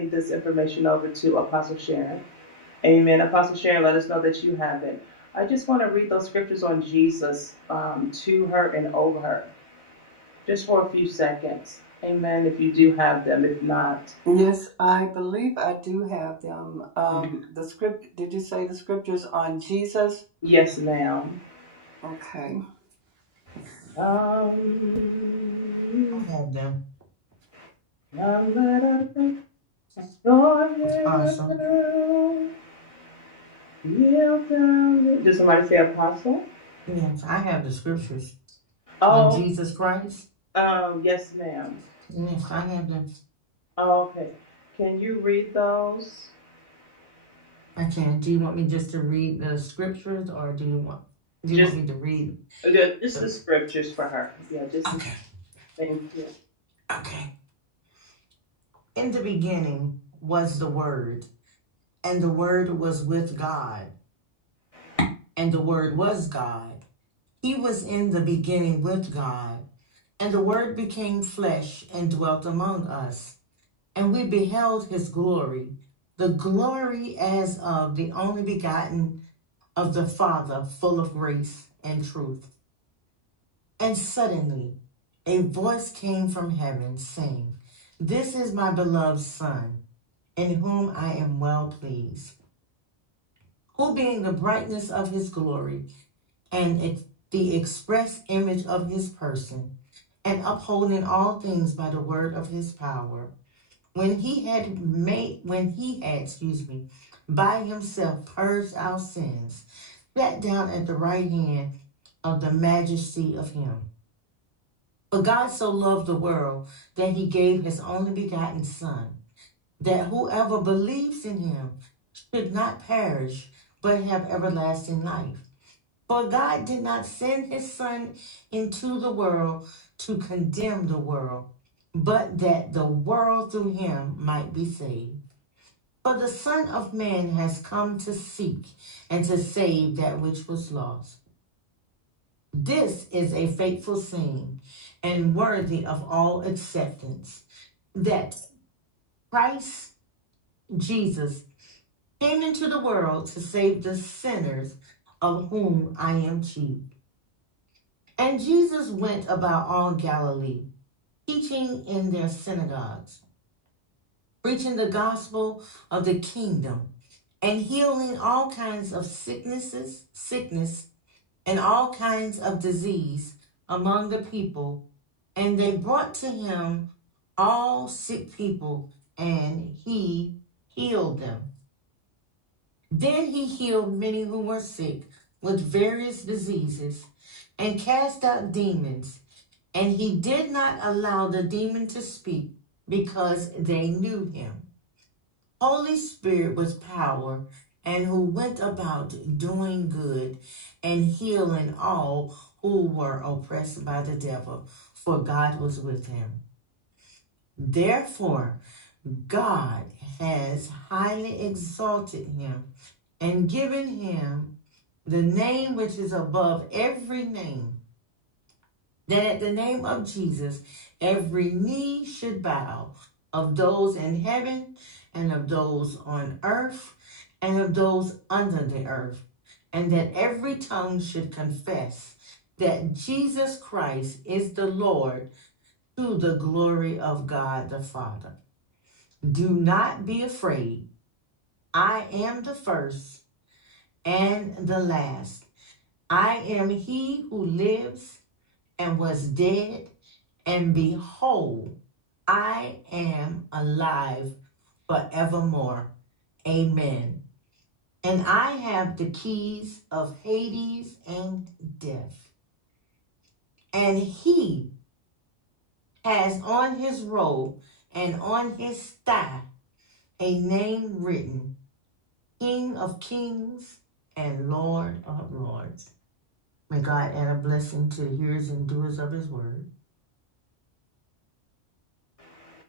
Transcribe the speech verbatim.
this information over to Apostle Sharon. Amen. Apostle Sharon, let us know that you have it. I just want to read those scriptures on Jesus um, to her and over her, just for a few seconds. Amen. If you do have them, if not. Yes, I believe I do have them. Um, the script. Did you say the scriptures on Jesus? Yes, ma'am. Okay. Um, I have them. That's awesome. Does somebody say apostle? Yes, I have the scriptures oh. on Jesus Christ. Um, yes, ma'am. Yes, I have them. Oh, okay. Can you read those? I can. Do you want me just to read the scriptures, or do you want do you just, want me to read? Okay, just the, the scriptures for her. Yeah, just okay. The, thank you. Okay. In the beginning was the Word, and the Word was with God, and the Word was God. He was in the beginning with God, and the Word became flesh and dwelt among us, and we beheld his glory, the glory as of the only begotten of the Father, full of grace and truth. And suddenly a voice came from heaven, saying, "This is my beloved Son, in whom I am well pleased, who being the brightness of his glory and ex- the express image of his person, and upholding all things by the word of his power, when he had made, when he had, excuse me, by himself purged our sins, sat down at the right hand of the majesty of him. For God so loved the world that he gave his only begotten Son, that whoever believes in him should not perish, but have everlasting life. For God did not send his Son into the world to condemn the world, but that the world through him might be saved. For the Son of Man has come to seek and to save that which was lost. This is a faithful saying and worthy of all acceptance, that Christ Jesus came into the world to save the sinners, of whom I am chief. And Jesus went about all Galilee, teaching in their synagogues, preaching the gospel of the kingdom, and healing all kinds of sicknesses, sickness, and all kinds of disease among the people. And they brought to him all sick people, and he healed them. Then he healed many who were sick with various diseases, and cast out demons. And he did not allow the demon to speak, because they knew him. Holy Spirit with power, and who went about doing good and healing all who were oppressed by the devil, for God was with him. Therefore, God has highly exalted him and given him the name which is above every name, that at the name of Jesus every knee should bow, of those in heaven and of those on earth and of those under the earth, and that every tongue should confess that Jesus Christ is the Lord, to the glory of God the Father. Do not be afraid. I am the first and the last. I am he who lives and was dead, and behold, I am alive forevermore. Amen. And I have the keys of Hades and death. And he has on his robe and on his thigh a name written, King of Kings and Lord of Lords. May God add a blessing to the hearers and doers of his word.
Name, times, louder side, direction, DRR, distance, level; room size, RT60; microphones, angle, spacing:
voice 1, 0.0-5.0 5.3-9.5 10.4-11.8 12.0-14.3 17.1-17.2 20.4-22.2 23.5-23.6 24.0-26.3 27.5-27.7 28.1-29.3 30.2-31.3 31.6-36.9 38.9-39.4 40.5-41.8 43.8-44.3 44.8-46.3 51.5-51.7 52.6-54.8 55.8-56.3 64.7-65.1, left 3 dB, 40° left, -2 dB, 0.5 m, -22 dB
voice 2, 14.3-20.2 22.0-22.7 23.5-23.9, right 4 dB, 65° right, 2 dB, 0.8 m, -26 dB
voice 3, 26.1-26.8 31.0-31.5 36.9-38.3 39.1-40.2 42.1-43.0 47.8-51.0 51.4-52.7 54.8-55.2 56.9-57.3 59.0-59.9 60.2-61.2 62.0-63.9 65.4-66.7 67.4-69.6 70.2-73.3 73.9-75.7 76.2-79.1 79.8-82.3 83.8-84.7 85.3-87.5 88.0-89.8 90.4-92.3 93.8-95.8 96.5-96.9 97.3-99.7 100.2-103.3 103.9-106.8 107.3-111.7 112.2-113.8 115.1-119.1 119.4-119.5 119.8-121.7 122.3-123.4 123.8-125.4 126.1-131.4 131.9-135.2 136.0-141.0 142.5-147.6 147.9-148.3 149.3-149.9 150.7-151.4 151.6-151.7 152.2-154.7 155.2-156.8 158.2-160.6 161.3-163.0 164.4-166.9 167.4-170.8 171.5-173.3 173.7-174.8 175.4-176.8 177.4-178.8 179.2-180.3 180.8-181.4 182.9-184.9 185.4-189.1 189.7-192.4 192.9-194.6 195.6-197.4 197.8-206.4 207.6-212.6 213.2-214.5 215.1-217.7 219.1-222.9 223.3-229.2 229.7-235.2 236.0-238.3 239.2-240.8 241.7-243.0 244.0-245.4 246.1-248.0 248.8-249.8 250.5-251.7 252.3-254.3 254.9-255.9 256.4-257.2 258.0-262.1 263.7-264.7 266.0-267.5 267.9-269.4 270.2-271.5 272.4-273.6 274.2-275.7 276.7-279.6, right 3 dB, 20° right, 0 dB, 0.5 m, -26 dB
2.9 x 2.1 x 3.5 m, 0.34 s
omnidirectional pair, 1.2 m